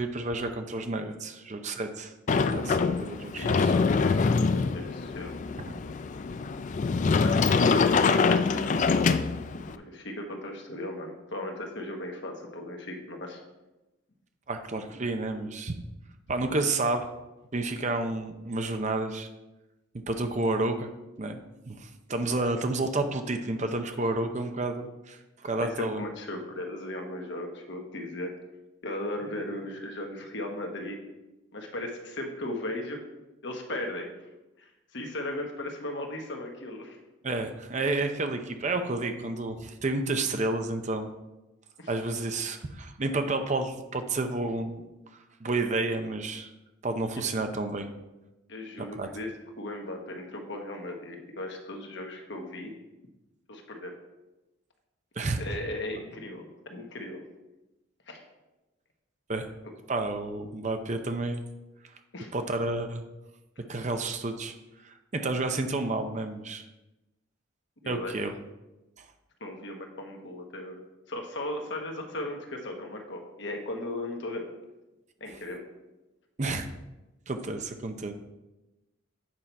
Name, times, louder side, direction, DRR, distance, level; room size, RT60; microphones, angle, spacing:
voice 1, 0.0-3.7 14.5-15.8 16.3-17.1 17.5-19.3 20.1-20.9 21.2-26.0 37.2-41.1 41.9-44.8 45.4-46.5 46.8-47.9 48.8-49.1 55.2-55.4 59.3-59.5 59.9-61.4 62.3-63.0 63.7-64.5 64.8-66.6 67.9-68.3 69.0-69.1 76.4-76.7 77.3-78.1, right 2 dB, 35° right, 6 dB, 0.6 m, -30 dB
Sliding door, 2.3-9.7, left 4 dB, 35° left, 0.3 m, -25 dB
voice 2, 3.4-5.3 7.2-9.2 9.5-13.4 22.3-22.4 25.6-28.3 28.8-31.0 31.5-33.0 33.4-34.3 34.6-37.0 41.8-41.9 47.2-47.3 48.5-52.7 53.5-54.0 55.4-57.3 58.1-58.3 59.6-59.7 62.1-62.3 67.8-68.1 69.4-70.8 71.1-74.5 75.2-75.6, left 1 dB, 55° left, 3 dB, 1.2 m, -37 dB
8.7 x 5.6 x 4.5 m, 1.0 s
head